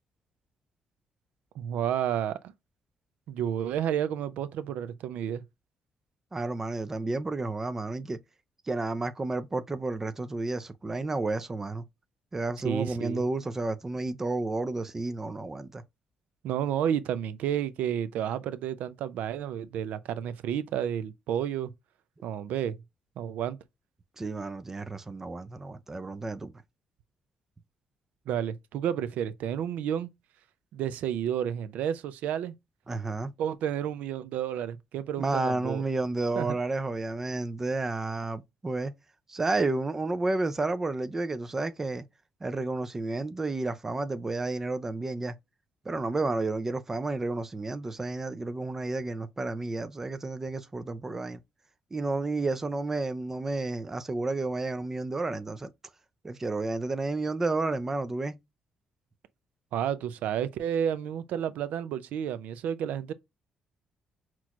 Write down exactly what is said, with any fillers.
Joda, yo dejaría de comer postre por el resto de mi vida. Ah, no, mano, yo también, porque joda, mano, y que, que nada más comer postre por el resto de tu vida, eso es una hueso, mano. Quedarse uno Sí, comiendo sí. dulce, o sea, va a estar uno ahí todo gordo así, no, no aguanta. No, no, y también que, que te vas a perder tantas vainas de de la carne frita, del pollo. No, ve, no aguanta. Sí, mano, tienes razón, no aguanta, no aguanta. De pronto de tú, pues. Dale, ¿tú qué prefieres? ¿Tener un millón de seguidores en redes sociales Ajá. o tener un millón de dólares? ¿Qué pregunta tan Mano, un boba? millón de dólares, obviamente. Ah, pues, o sea, y uno, uno puede pensar por el hecho de que tú sabes que el reconocimiento y la fama te puede dar dinero también, ya. Pero no, pues, mano, yo no quiero fama ni reconocimiento. Esa vaina creo que es una idea que no es para mí, ya. Tú sabes que usted no tiene que soportar un poco de vaina. Y no, y eso no me, no me asegura que yo vaya a ganar un millón de dólares. Entonces, prefiero obviamente tener un millón de dólares, hermano, ¿tú qué? Ah, tú sabes que a mí me gusta la plata en el bolsillo. A mí eso de que la gente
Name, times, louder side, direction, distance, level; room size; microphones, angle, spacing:
voice 1, 1.6-2.4 3.3-5.4 12.6-13.2 16.4-21.7 22.2-22.8 23.2-23.6 28.3-30.1 30.7-32.5 33.4-35.8 36.4-36.6 59.7-63.1, right 9 dB, 85° right, 0.4 m, -31 dB
voice 2, 6.3-8.2 8.7-11.8 12.3-15.8 24.2-26.5 32.9-33.3 35.2-38.9 39.3-42.0 42.4-45.4 45.9-51.4 51.9-55.7 56.2-58.4, right 2 dB, 15° right, 0.4 m, -31 dB
5.9 x 3.0 x 2.4 m
cardioid pair, 170°, 3 cm